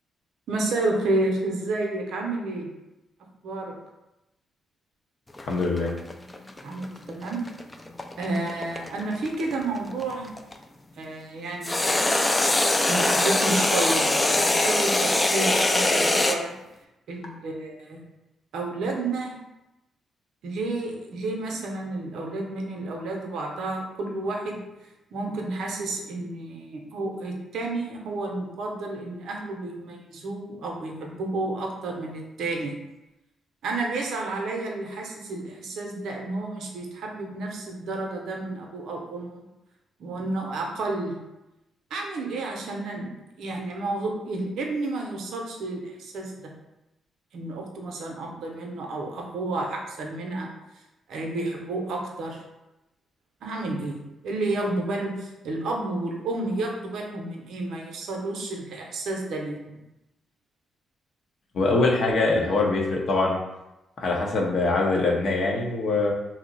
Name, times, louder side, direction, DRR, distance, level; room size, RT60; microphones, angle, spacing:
voice 1, 0.5-2.7 3.4-3.7 6.6-7.4 8.2-10.3 11.0-12.0 12.9-16.5 17.1-18.0 18.5-19.4 20.4-24.6 25.1-32.7 33.6-39.4 40.0-41.2 41.9-46.5 47.3-50.5 51.1-52.4 53.4-59.8, right 2 dB, 70° right, 1 dB, 0.6 m, -31 dB
sound 1, 5.3-10.5 11.6-16.4, left 2 dB, 25° left, 0.4 m, -23 dB
voice 2, 5.4-5.9 61.5-63.3 64.0-66.1, left 3 dB, 65° left, -1 dB, 0.6 m, -23 dB
2.7 x 2.0 x 3.8 m, 0.95 s
supercardioid pair, 50°, 0 cm